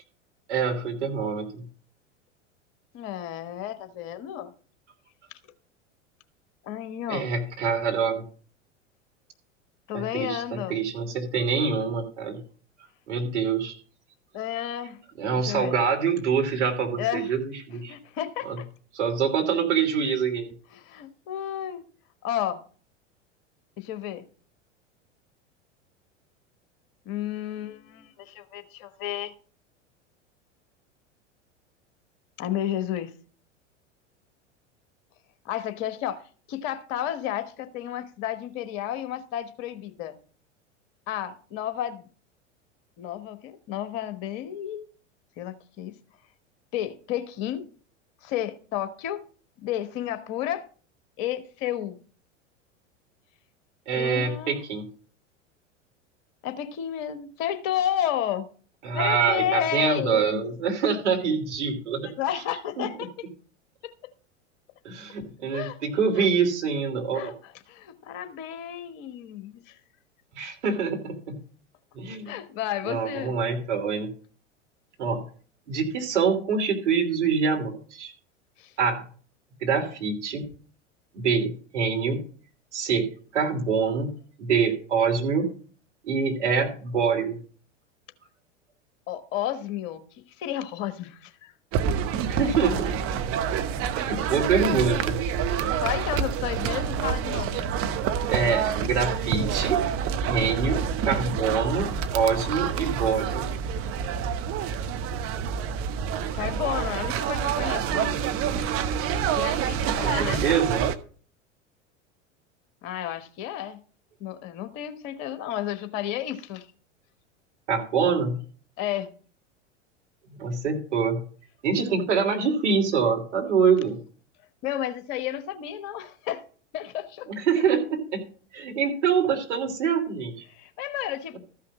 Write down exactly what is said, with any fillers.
É, foi termômetro. É, tá vendo? Aí, ó. É, cara, ó. Tô Tá triste, tá ganhando. triste. Não acertei nenhuma, cara. Meu Deus. É, É um Júnior. salgado e um doce já pra você, É. Jesus Cristo. Ó, Só tô contando prejuízo aqui. Ai. Ó, deixa eu ver. Hum, deixa eu ver, deixa eu ver. Ai, meu Jesus. Ah, isso aqui acho que, ó. Que capital asiática tem uma cidade imperial e uma cidade proibida? A. Nova. Nova o quê? Nova Delhi? Sei lá o que que é isso. B. Pequim. C. Tóquio. D. Singapura. E. Seul. É Ah, Pequim. é Pequim mesmo. Acertou! Ai, tá Acertei! vendo? Ridícula. É, Tem que ouvir isso ainda. Ó. Parabéns! Vai, Ó, vamos você. lá então, hein? Ó, de que são constituídos os diamantes? A. Grafite. B. Rênio. C. Carbono. D. Ósmio. E E. Bório. Ó, Ósmio? O que que seria ósmio? Boa pergunta. Quais são as opções mesmo? Fala de novo. É grafite, rênio, carbono, ósmio e bório. Carbono, eu não sei. Certeza? Ah, eu acho que é. Não, eu não tenho certeza não, mas eu chutaria isso. Carbono? É. Acertou. Gente, tem que pegar mais difícil, ó. Tá doido. Meu, mas isso aí eu não sabia, não. Eu tô chocada. Então, tá chutando certo, gente. Mano, tipo,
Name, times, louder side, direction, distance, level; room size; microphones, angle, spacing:
voice 1, 0.5-1.6 7.1-8.2 9.9-12.4 13.1-13.8 15.2-17.9 18.5-18.6 18.9-20.5 53.9-54.8 58.8-62.1 62.8-62.9 64.8-67.3 70.3-71.4 71.9-72.4 72.8-74.1 75.0-75.2 75.7-78.1 78.8-79.0 79.6-80.4 81.1-82.2 82.7-83.1 83.3-84.1 84.4-85.5 86.0-87.4 92.2-93.2 93.9-95.2 98.3-99.8 100.3-103.4 110.0-110.8 117.7-118.4 120.3-121.2 121.6-124.0 127.3-128.2 128.5-130.3, right 6 dB, 65° right, 3.1 m, -25 dB
voice 2, 2.9-4.5 6.6-7.2 9.9-10.8 14.3-15.0 15.5-15.8 16.9-17.3 17.9-18.6 20.7-21.8 22.2-22.6 23.8-24.2 27.0-29.3 32.4-33.1 35.4-36.2 36.5-40.2 41.1-42.1 43.0-44.9 45.4-45.9 46.7-47.6 48.2-49.2 49.6-50.7 51.2-52.0 54.0-54.6 56.4-58.5 58.9-60.5 62.2-63.2 63.8-63.9 65.5-65.8 66.2-66.3 67.1-69.8 72.3-73.3 78.6-78.7 89.1-90.0 90.4-91.5 95.8-97.7 100.3-100.5 106.3-108.2 109.3-110.4 112.8-113.8 114.2-116.7 118.8-119.1 124.6-126.4 126.7-127.3 130.5-131.4, left 11 dB, 45° left, 1.3 m, -32 dB
farmers market, 91.7-111.0, right 7 dB, 35° right, 1.0 m, -27 dB
13.5 x 5.8 x 6.1 m
figure-of-eight pair, 85°, 37 cm